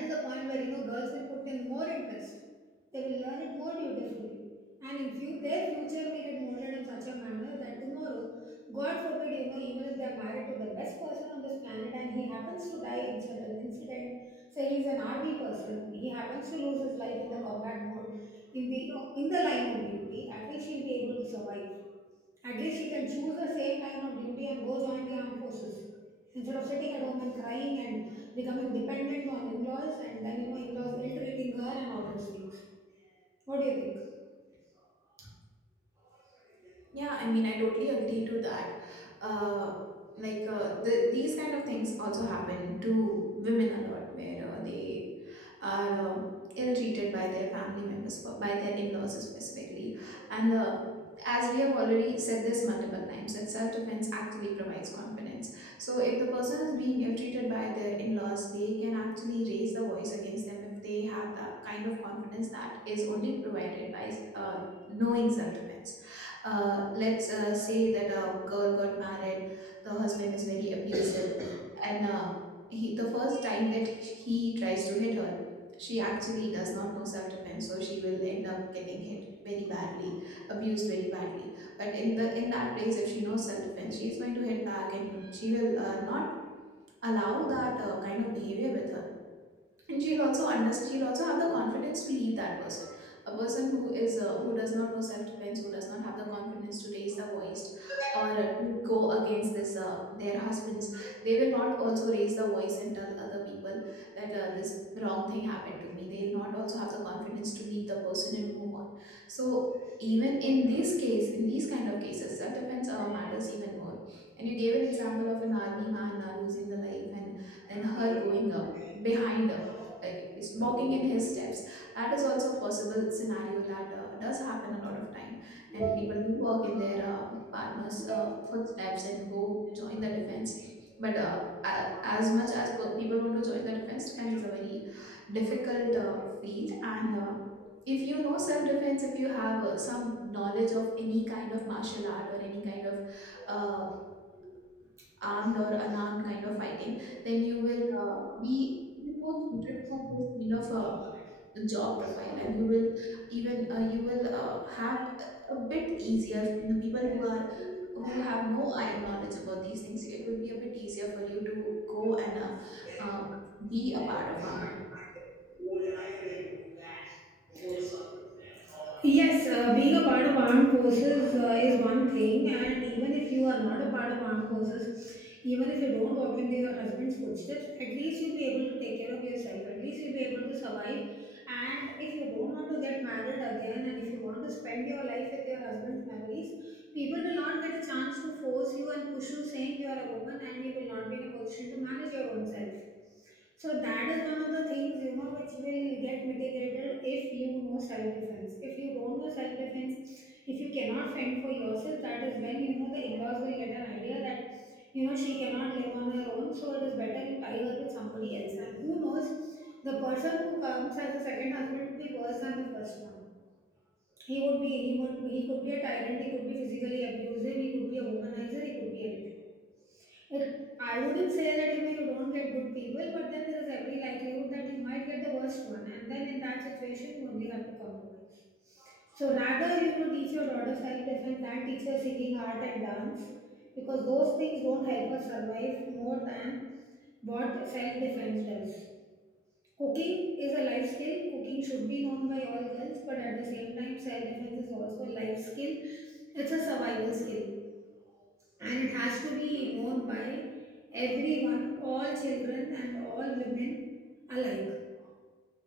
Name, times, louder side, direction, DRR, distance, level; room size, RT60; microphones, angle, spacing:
voice 1, 0.0-2.3 2.9-4.4 4.8-8.3 8.7-14.1 14.6-21.7 22.4-25.8 26.3-32.6 33.5-34.0 35.2-35.3 36.6-36.7 50.1-50.2 69.8-70.1 70.9-71.6 83.6-84.0 91.4-91.7 97.1-97.5 97.9-98.2 98.5-98.6 100.9-101.1 105.7-105.9 108.3-108.4 110.0-110.4 110.7-110.8 112.9-113.3 115.8-115.9 116.9-117.0 117.7-118.2 118.6-118.9 119.6-120.0 120.5-121.5 125.7-126.1 126.6-126.7 128.0-128.4 129.9-130.3 130.6-130.7 131.9-132.0 134.2-134.4 135.9-136.3 137.6-137.7 138.4-138.7 143.4-143.5 144.3-144.5 147.1-147.2 148.3-148.4 150.7-151.1 152.2-152.6 154.9-155.0 155.9-156.2 157.0-157.2 157.6-158.3 162.8-163.1 163.9-165.3 165.6-167.2 167.5-192.7 193.3-204.5 204.9-213.2 214.2-219.2 220.1-228.2 228.7-233.4 233.8-236.6 237.2-238.8 239.8-247.7 248.6-250.5 250.9-253.8 254.3-254.7, right 1 dB, 15° right, -6 dB, 0.4 m, -34 dB
voice 2, 36.9-39.8 40.1-46.3 46.6-50.8 51.2-64.6 64.9-65.5 66.0-71.2 71.8-72.3 72.7-75.3 75.8-79.1 79.4-86.2 87.0-89.0 89.9-109.6 110.0-118.6 118.9-119.6 120.0-127.2 127.5-128.3 128.8-130.5 131.0-137.3 137.9-143.9 145.2-148.7 149.0-151.0 151.5-163.3 163.6-164.6, equal, 85° right, -2 dB, 0.6 m, -33 dB
2.8 x 2.1 x 2.7 m, 1.4 s
head